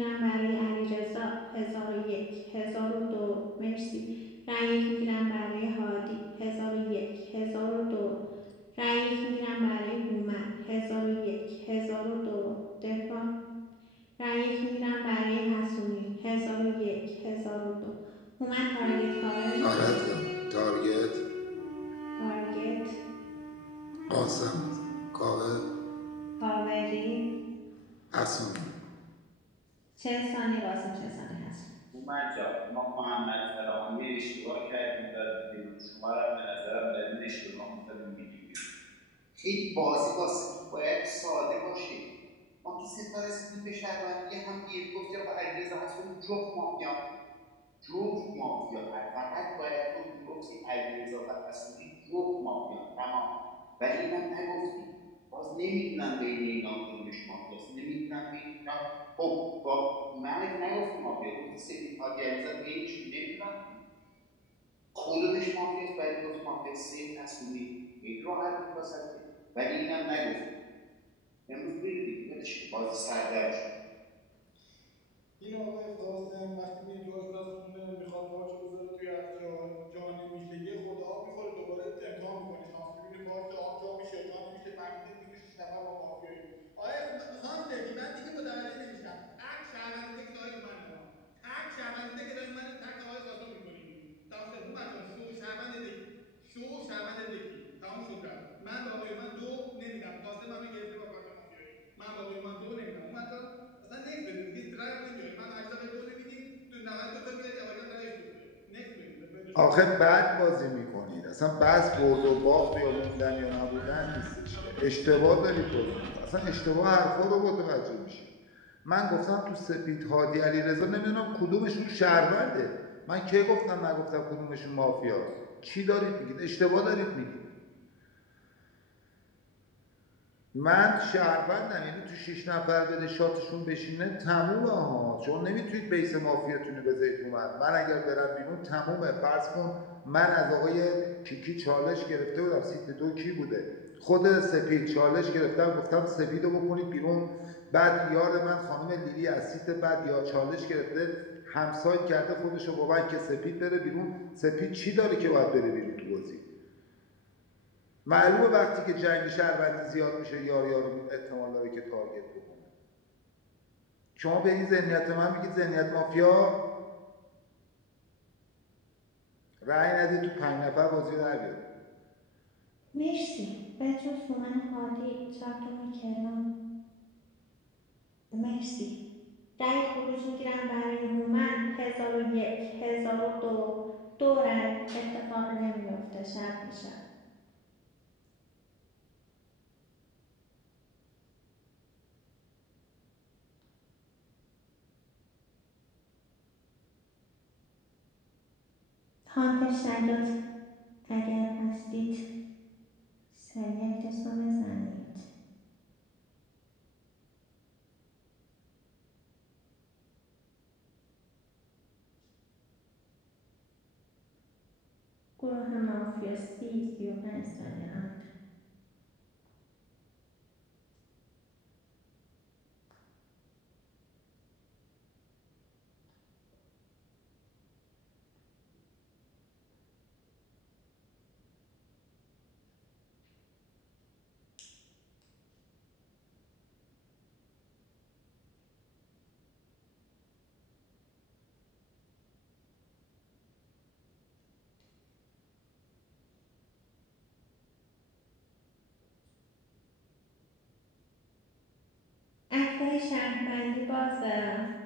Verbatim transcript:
میگیرم برای علیرضا هزار و یک هزار و دو. مرسی. رأی یک میگیرم برای هادی هزار و یک هزار و دو. رأی یک میگیرم برای هومن هزار و یک هزار و دو. دفاع. رأی یک میگیرم برای حسونی هزار و یک هزار و دو. هومن تارگت کارش. آره تارگت. تارگت. قاسم. کاور. کاوری. حسونی. چه ثانیه قاسم چه ثانیه حسونی؟ هومن جان ما محمد فراهانی اشتباه کردیم دادیم شما را به نظرم داریم اشتباه می‌کنیم می‌گیم. خیلی بازی واسه باید ساده باشه. ما که ستا رسیدیم به شهروندی هم گیر گفت یا با علیرضا حسونی جفت مافیا جفت مافیا فقط باید تو میگفتی علیرضا و حسونی جفت مافیا تمام ولی اینم نگفتی باز نمیدونم بین اینا کدومش مافیاست نمیدونم بین اینا خب با من نگفتی مافیا گفتی سپید هادی علیرضا بینشون نمیدونم کدومش مافیاست باید گفت مافیا سپید حسونی این راحت می‌باسد ولی اینم نگفتی امروز برید دیگه بدش بازی سردر شد این آقای قاسم وقتی میگه جاش بسونه میخواد پاچه بذاره توی جا نمیشه یه خدا میخوره دوباره امتحان میکنه شانس میبینه پاچه آنجا میشه جا نمیشه فهمیده دیگه شیش نفر با مافیایی آقای خانم سپی من دیگه متوجه نمیشم تک شهروندی که آقای هومن ها تک شهروندی که آقای هومن تک آقای قاسم میکنی تمام شد هومن جان شو شهروند دکی شو شهروند دکی تمام شد رفت من به آقای هومن دو نمیدم قاسم منو گرفته با کارت مافیایی من با آقای هومن دو نمیدم هومن جان اصلا نکس بدید دیگه رای هم نمیارید من عجزا به دو نمیدیم تو نهایت دو تا میاری آقایان رایش بوده نکس بدید آخه بد بازی میکنید اصلا بس برد و باخت یا موندن یا نبودن نیستش اشتباه دارید بکنید اصلا اشتباه حرفا رو متوجه میشید من گفتم تو سپید هادی علیرضا نمیدونم کدومشون شهرونده من کی گفتم نگفتم کدومشون مافیاست چی دارید میگید اشتباه دارید میگید من شهروندم یعنی تو شش نفر بده شاتشون بشینه تمومه ها شما نمیتونید بیس مافیاتون رو بذارید اومد من اگر برم بیرون تمومه فرض کن من از آقای کیکی چالش گرفته بودم سیت دو کی بوده خود سپید چالش گرفتم گفتم سپید رو بکنید بیرون بعد یار من خانم لیلی از سیت بعد یا چالش گرفته همسایت کرده خودش رو با من که سپید بره بیرون سپید چی داره که باید بره بیرون تو بازی معلومه وقتی که جنگ شهروندی زیاد میشه یار یار احتمال داره که تارگت بکنه شما به این ذهنیت من میگید ذهنیت مافیا رأی ندید تو پنج نفر بازی رو نبید مرسی به جز هومن هادی چهار تا میکرم مرسی رأی خروج میگیرم برای هومن هزار و یک هزار و دو دو رأی اتفاق نمیفته شب میشه هانتر شیاط اگر هستید سریع اکتس رو بزنید گروه مافیا سی سی و پنج ثانیه آن اکتای شهروندی بازه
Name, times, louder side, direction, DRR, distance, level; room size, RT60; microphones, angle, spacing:
voice 1, 0.0-8.2 8.7-13.3 14.2-17.9 18.4-20.0 22.2-22.9 26.4-27.2 30.0-31.7 172.9-176.4 178.3-178.9 179.6-183.7 184.2-187.0 199.3-200.3 201.0-202.2 203.5-205.1 215.4-218.1 252.5-254.7, equal, 25° left, -4 dB, 0.7 m, -32 dB
sound 1, 18.8-27.4, equal, ahead, 0.9 m, -38 dB
voice 2, 19.6-20.2 20.5-21.1 24.1-24.7 25.1-25.6 28.1-28.7 109.5-118.2 118.9-122.7 123.1-125.2 125.6-127.4 130.5-139.7 140.0-143.6 144.0-151.1 151.5-154.1 154.4-156.4 158.1-162.2 164.2-166.5 169.6-171.5, left 4 dB, 70° left, 5 dB, 0.4 m, -28 dB
voice 3, 31.9-38.6 39.4-42.0 42.6-47.0 47.8-50.4 50.6-53.3 53.8-54.8 55.3-58.8 59.2-59.3 59.6-59.8 60.1-63.8 64.9-67.7 68.0-69.0 69.5-70.3 71.5-73.5 184.9-185.0, equal, 20° right, -7 dB, 1.7 m, -35 dB
voice 4, 75.4-86.4 86.8-91.0 91.4-95.9 96.4-103.5 103.8-109.5, left 1 dB, 85° left, -3 dB, 1.7 m, -42 dB
sound 2, 111.6-116.7, right 2 dB, 80° right, 0.6 m, -41 dB
6.9 x 5.1 x 3.6 m, 1.3 s
head